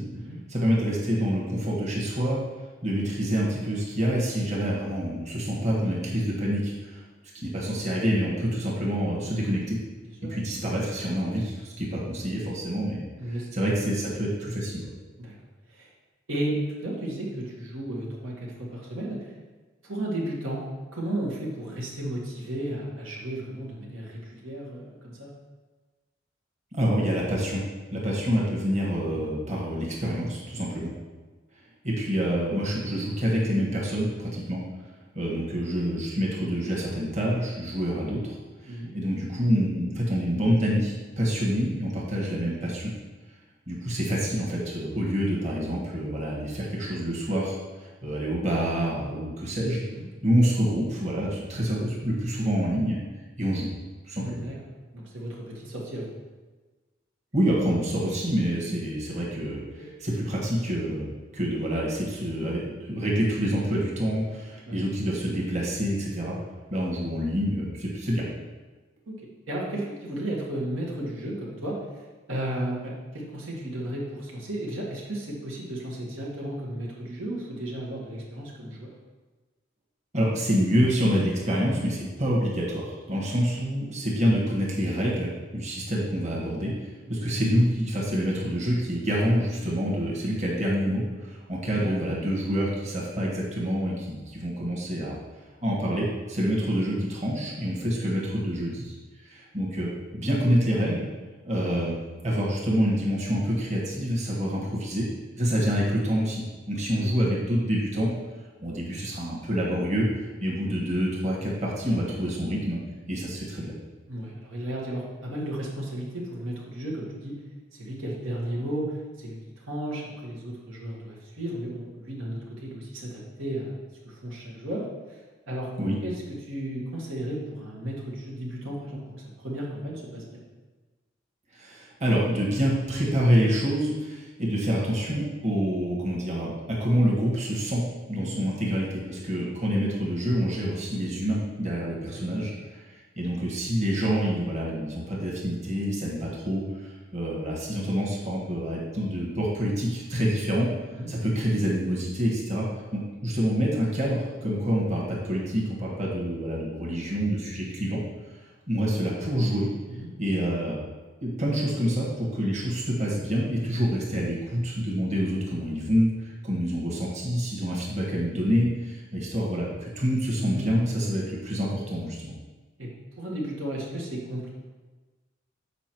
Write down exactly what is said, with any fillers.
Ça permet de rester dans le confort de chez soi, de maîtriser un petit peu ce qu'il y a et si jamais vraiment on se sent pas, qu'on a une crise de panique, ce qui n'est pas censé arriver, mais on peut tout simplement, heu, se déconnecter Bien et sûr. puis disparaître si on a envie, ce qui est pas conseillé forcément, mais Je c'est sais. vrai que c'est ça peut être plus facile. D'accord et tout à l'heure, tu disais que tu joues, heu, trois à quatre fois par semaine. Pour un débutant, comment on fait pour rester motivé à à jouer vraiment de manière régulière, heu, comme ça? Alors il y a la passion. La passion, elle peut venir, heu, par, heu, l'expérience, tout simplement et puis, heu, moi je je joue qu'avec les mêmes personnes pratiquement, heu, donc heu, je je suis maître de jeu à certaines tables, je suis joueur à d'autres Mmh mh. et donc du coup, on en fait, on est une bande d'amis passionnés et on partage la même passion. Du coup, c'est facile en fait, heu, au lieu de, par exemple, heu, voilà, aller faire quelque chose le soir, heu, aller au bar ou que sais-je. Mmh. Nous, on se regroupe, voilà, très le plus souvent en ligne et on joue, tout simplement. D'accord, donc c'est votre petite sortie à vous? Oui, après on sort aussi, mais c'est c'est vrai que c'est plus pratique, heu, que de, voilà, essayer de se allez, régler tous les emplois du temps, les Ouais. gens qui doivent se déplacer et cetera. Là, on joue en ligne, heu, c'est c'est bien. OK et alors quelqu'un qui voudrait être, heu, maître du jeu comme toi, heu, bah, quels conseils tu lui donnerais pour se lancer? Et déjà, est-ce que c'est possible de se lancer directement comme maître du jeu ou faut déjà avoir de l'expérience comme joueur? Alors, c'est mieux si on a de l'expérience, mais c'est pas obligatoire. Dans le sens où c'est bien de connaître les règles du système qu'on va aborder, parce Mmh que mh. c'est nous qui enfin, c'est le maître de jeu qui est garant justement de c'est lui qui a le dernier mot en cas de, voilà, deux joueurs qui savent pas exactement et qui qui vont commencer à à en parler. C'est le maître de jeu qui tranche et on fait ce que le maître de jeu dit. Donc heu, bien connaître les règles, heu, avoir justement une dimension un peu créative, savoir improviser. Ça, ça vient avec le temps aussi. Donc si on joue avec d'autres débutants, au début ce sera un peu laborieux, mais au bout de deux-trois-quatre parties, on va trouver son rythme et ça se fait très bien. Mouais, alors il a l'air d'y avoir pas mal de responsabilités pour le maître du jeu, comme tu dis, c'est lui qui a le dernier mot, c'est lui qui tranche, après les autres joueurs doivent suivre, mais bon, lui d'un autre côté, il doit aussi s'adapter à à ce que font chaque joueur. Alors, Oui. qu'est-ce que tu conseillerais pour un maître du jeu débutant, par exemple, pour que sa première campagne se passe bien? Alors, de bien préparer les choses et de faire attention au comment dire? À comment le groupe se sent dans son intégralité. Parce que quand on est maître de jeu, on gère aussi les humains derrière les personnages et donc heu, si les gens, ils voilà, ils ont pas d'affinité, ils s'aiment pas trop, heu, voilà, s'ils ont tendance, par exemple, à être de bords politiques très différents, Mmh mh. ça peut créer des animosités et cetera. Donc justement, mettre un cadre comme quoi on parle pas de politique, on parle pas de, voilà, de religion, de sujets clivants. On reste là pour jouer Mmh mh. et heu et plein de choses comme ça pour que les choses se passent bien et toujours rester à l'écoute, demander aux autres comment ils vont, comment ils ont ressenti, s'ils ont un feedback à nous donner, histoire, voilà, que tout le monde se sente bien. Ça, ça va être le plus important, justement. Et pour un débutant, est-ce que c'est compli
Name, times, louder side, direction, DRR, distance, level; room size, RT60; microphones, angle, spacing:
voice 1, 0.5-2.4 2.8-7.0 7.4-9.8 10.3-14.9 26.7-27.6 27.9-30.9 31.8-34.6 35.1-38.4 38.6-42.9 43.7-49.8 50.2-53.0 53.4-53.7 54.1-54.4 57.3-66.4 66.7-68.2 80.1-95.2 95.6-98.9 99.2-101.1 101.4-102.0 102.2-105.1 105.4-108.1 108.6-112.8 113.1-113.7 125.8-126.0 131.5-137.8 138.1-150.7 151.1-152.7 152.9-158.0 158.7-159.7 160.2-160.8 161.2-172.3, equal, 35° right, -4 dB, 1.5 m, -27 dB
voice 2, 13.2-13.5 13.8-13.9 15.2-15.3 15.7-15.9 16.3-19.3 19.8-20.6 20.9-25.3 29.1-29.3 30.5-30.7 38.6-38.9 49.8-50.0 54.2-54.6 54.9-56.1 58.6-58.7 59.8-59.9 64.7-64.9 69.1-78.9 83.1-83.2 87.1-87.3 91.8-92.0 106.9-107.2 114.1-117.4 117.7-123.8 124.0-125.7 126.0-129.1 129.4-130.4 138.2-138.5 142.1-142.5 151.0-151.1 159.9-160.1 170.4-170.7 172.8-172.9 173.2-174.5, right 1 dB, 90° right, -4 dB, 1.7 m, -34 dB
7.0 x 5.1 x 4.6 m, 1.3 s
head